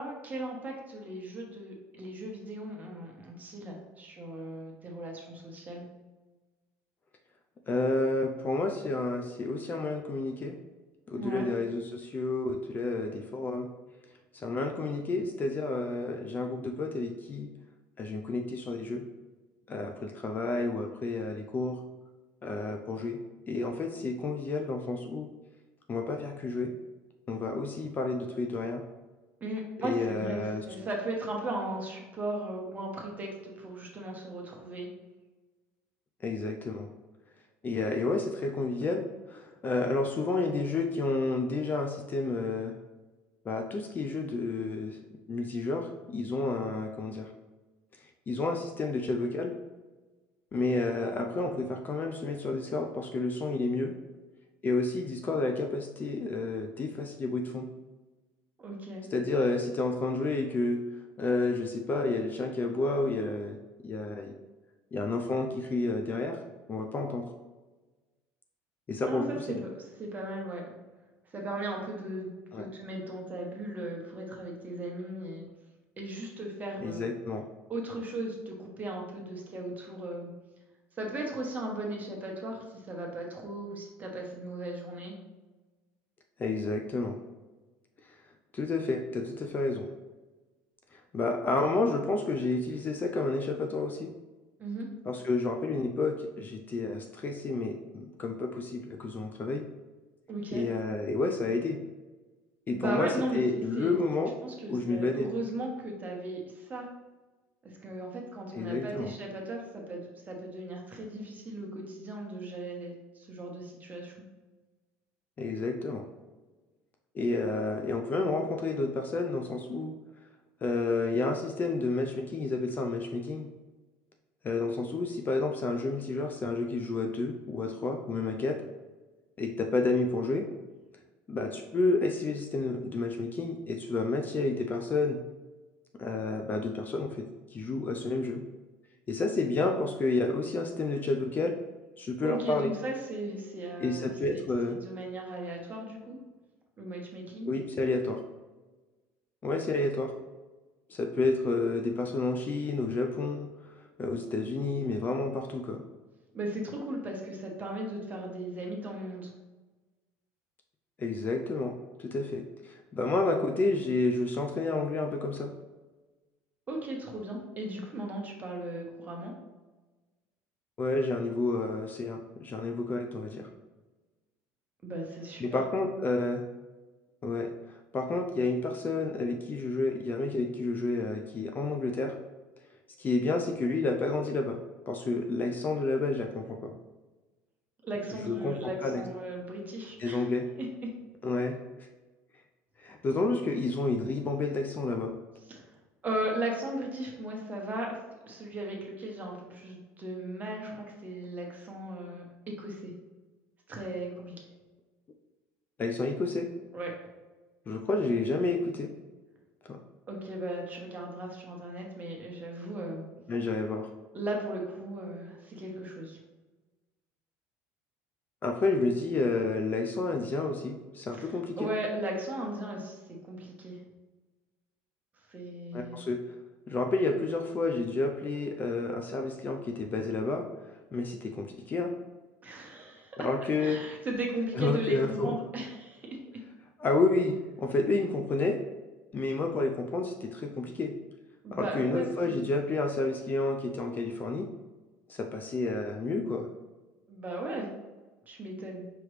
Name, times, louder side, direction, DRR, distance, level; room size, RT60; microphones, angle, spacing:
voice 1, 0.0-5.9 11.2-11.5 29.4-34.9 58.6-59.1 69.1-70.6 71.3-75.5 76.0-77.1 77.7-80.3 80.9-85.2 94.6-94.9 100.3-100.7 102.7-104.0 104.4-106.9 107.6-114.2 142.2-144.4 144.7-146.2 146.8-147.5 156.3-159.3 166.7-169.3 174.8-175.6 187.8-190.2 190.5-190.9 195.5-195.8 196.0-198.0 198.3-202.9 203.7-204.4 206.7-207.0 210.1-213.1 214.1-216.2 221.1-223.0 223.3-223.8 225.3-226.0 232.4-236.2 241.4-242.3 247.1-247.7 248.3-248.9, right 1 dB, 30° right, 0 dB, 1.0 m, -37 dB
voice 2, 7.7-10.6 11.1-13.7 14.3-17.5 18.0-19.1 19.7-21.8 22.4-23.2 23.5-25.3 25.9-26.7 27.3-28.8 29.8-30.6 36.2-36.9 37.6-42.7 43.5-45.0 45.3-47.3 48.3-49.5 50.5-54.0 54.6-57.7 59.1-60.8 61.2-63.6 63.8-64.3 64.9-66.4 66.7-67.3 68.9-69.6 72.5-72.7 76.8-77.5 86.4-87.2 88.5-89.9 90.9-94.1 95.1-99.6 100.5-101.8 102.7-104.3 104.7-105.3 108.5-109.1 115.4-116.1 117.1-120.0 120.6-123.5 124.4-128.6 129.4-130.5 131.3-135.2 136.0-138.4 139.1-141.6 142.0-142.7 143.8-144.8 147.4-148.2 149.4-150.1 150.9-153.5 154.0-155.8 161.0-165.5 170.8-173.5 175.4-176.4 177.2-177.5 177.9-182.2 183.0-184.6 184.9-186.7 188.3-189.0 190.0-190.5 191.2-191.6 192.8-195.1 205.8-206.5 207.7-208.9 209.7-209.8 213.3-213.9 218.4-221.7 225.7-226.2 226.7-230.5 230.9-231.9 233.2-233.8 234.5-235.4 236.8-238.6 239.1-241.0 241.5-244.5 245.1-246.5, left 3 dB, 30° left, 4 dB, 0.5 m, -30 dB
5.0 x 3.0 x 3.1 m, 1.2 s
supercardioid pair, 110°, 6 cm